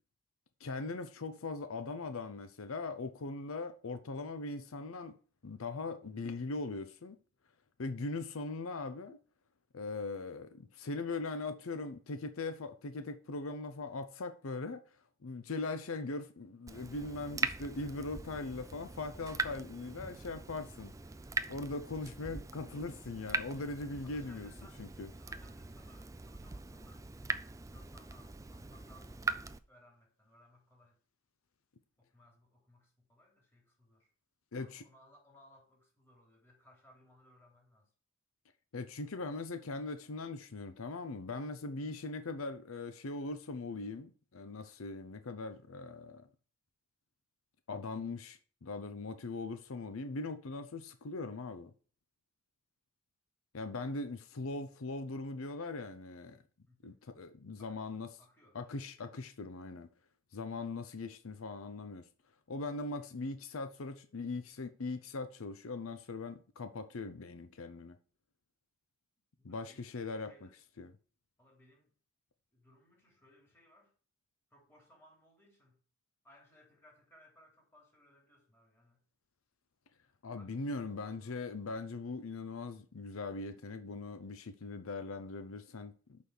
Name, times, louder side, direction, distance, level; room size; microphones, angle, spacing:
voice 1, 0.6-5.2 5.4-7.2 7.8-9.2 9.7-14.8 15.2-20.9 21.5-24.5 24.8-25.1 34.5-34.8 38.7-46.3 47.7-51.7 53.5-56.4 56.8-58.1 58.5-59.9 60.3-62.1 62.5-68.0 69.4-70.5 70.8-70.9 80.2-86.2, left 3 dB, 80° left, 0.7 m, -40 dB
Water tap faucet / Drip, 16.7-29.6, right 3 dB, 15° right, 0.4 m, -41 dB
voice 2, 24.0-24.8 25.1-27.1 27.7-29.3 29.7-31.0 32.0-34.1 34.5-37.9 56.7-57.0 57.6-58.6 69.3-70.6 71.4-71.9 72.5-73.9 74.5-75.8 76.2-79.0 80.4-81.3, left 1 dB, 10° left, 3.2 m, -64 dB
6.2 x 5.7 x 6.4 m
head